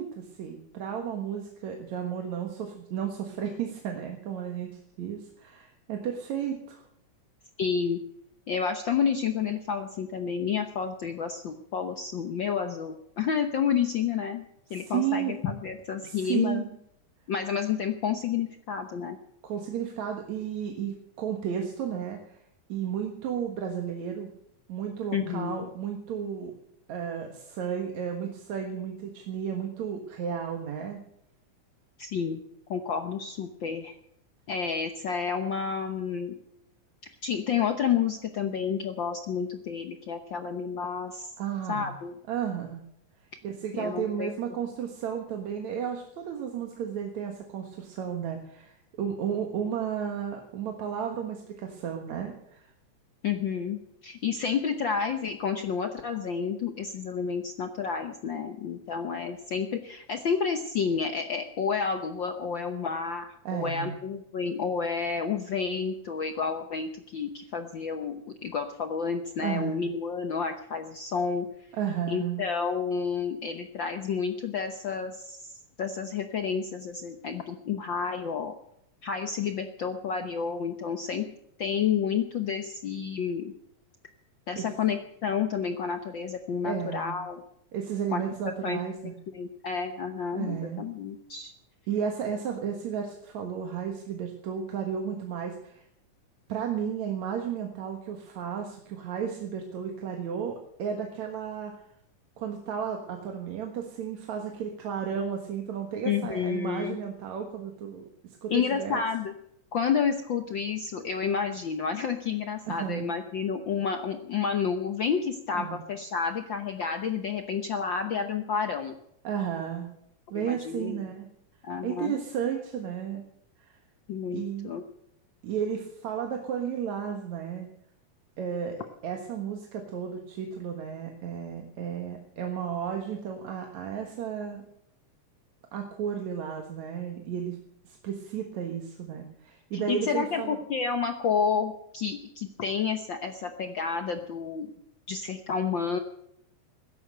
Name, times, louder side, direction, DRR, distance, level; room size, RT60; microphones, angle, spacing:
voice 1, 0.0-6.8 14.7-15.4 16.0-16.8 19.4-22.4 22.7-24.3 24.7-26.5 26.9-31.0 41.4-42.0 42.3-42.8 43.4-52.7 63.4-64.0 69.4-69.8 71.8-72.4 84.5-84.7 86.6-87.2 87.7-89.2 90.3-90.8 91.9-95.9 96.5-101.7 102.4-109.0 112.7-113.1 115.5-115.8 119.2-119.9 120.3-121.3 121.8-123.2 123.6-123.7 124.3-124.7 125.4-127.7 128.4-134.6 135.7-137.6 137.9-140.6, right 8 dB, 70° right, 3 dB, 2.8 m, -33 dB
voice 2, 7.6-8.0 8.5-14.4 14.7-16.6 17.3-19.2 25.1-25.7 32.0-32.4 32.7-33.9 34.5-36.3 37.2-41.3 41.7-42.1 43.7-44.3 53.2-71.5 72.1-75.5 75.8-78.5 79.0-81.3 81.6-83.5 84.5-87.4 88.1-88.2 88.6-91.5 106.0-107.0 108.5-109.3 109.7-118.9 120.3-121.0 121.6-122.1 124.1-124.8 139.7-144.7 145.1-146.0, left 6 dB, 65° left, 7 dB, 1.1 m, -30 dB
16.0 x 13.0 x 6.7 m, 0.74 s
omnidirectional pair, 3.4 m